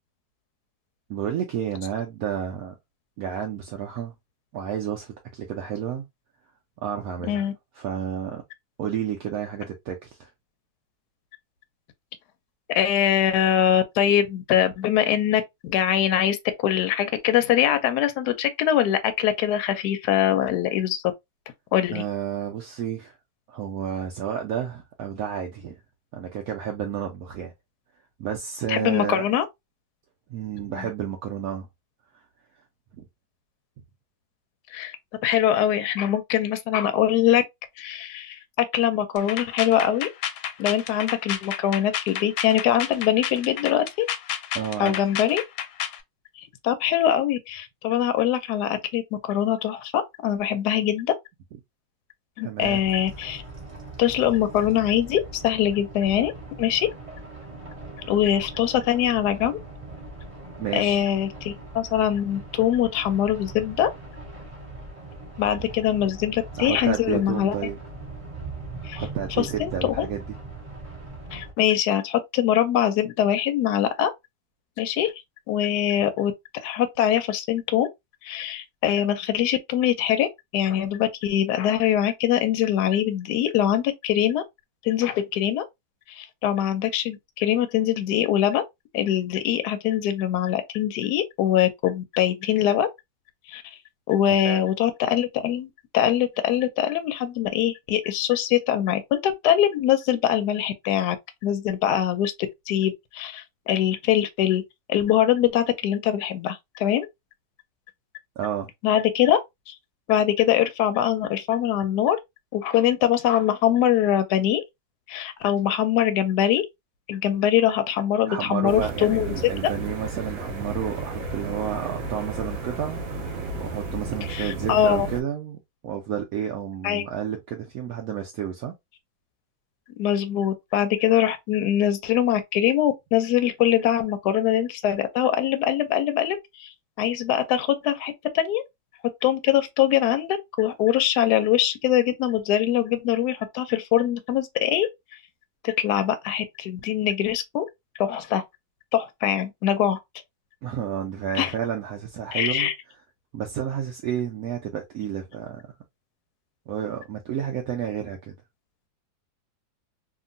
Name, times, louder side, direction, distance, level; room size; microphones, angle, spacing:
voice 1, 1.1-2.7 3.2-4.1 4.5-6.0 6.8-7.5 7.8-8.4 8.8-10.3 21.9-23.2 23.5-25.8 26.1-27.5 28.2-29.3 30.3-31.7 33.0-33.1 44.5-45.0 52.4-52.8 60.6-61.0 66.6-67.8 69.0-70.2 94.4-94.6 108.4-108.7 118.3-123.3 123.6-128.7 150.6-152.7 153.3-155.6 156.7-158.3, right 9 dB, 75° right, 0.8 m, -31 dB
voice 2, 12.7-21.0 21.7-22.0 28.7-29.5 30.7-30.9 34.7-35.0 35.2-37.4 37.8-40.1 40.6-44.1 44.8-45.4 46.6-51.1 52.4-53.4 54.0-56.3 56.6-56.9 58.1-59.6 60.7-63.9 65.4-67.5 68.8-69.0 69.4-70.1 71.3-74.1 74.8-75.1 75.5-76.3 76.6-77.9 78.2-80.3 80.5-84.4 84.8-85.6 86.1-88.6 88.9-92.9 93.5-93.8 94.1-101.2 101.4-102.3 102.7-104.6 104.9-107.1 108.8-109.4 109.7-109.8 110.1-112.2 112.5-114.6 115.1-116.6 117.1-119.5 124.3-125.1 126.8-127.0 130.0-136.7 137.0-138.6 139.2-144.9 145.6-147.7 148.0-148.4 148.9-150.0 151.3-151.5 152.3-152.7, left 11 dB, 70° left, 1.0 m, -23 dB
sound 1, 39.2-46.0, left 10 dB, 90° left, 1.3 m, -31 dB
sound 2, 52.6-71.5, right 2 dB, 40° right, 0.4 m, -40 dB
sound 3, 118.6-125.2, right 3 dB, 55° right, 1.1 m, -33 dB
2.9 x 2.6 x 2.5 m
omnidirectional pair, 2.0 m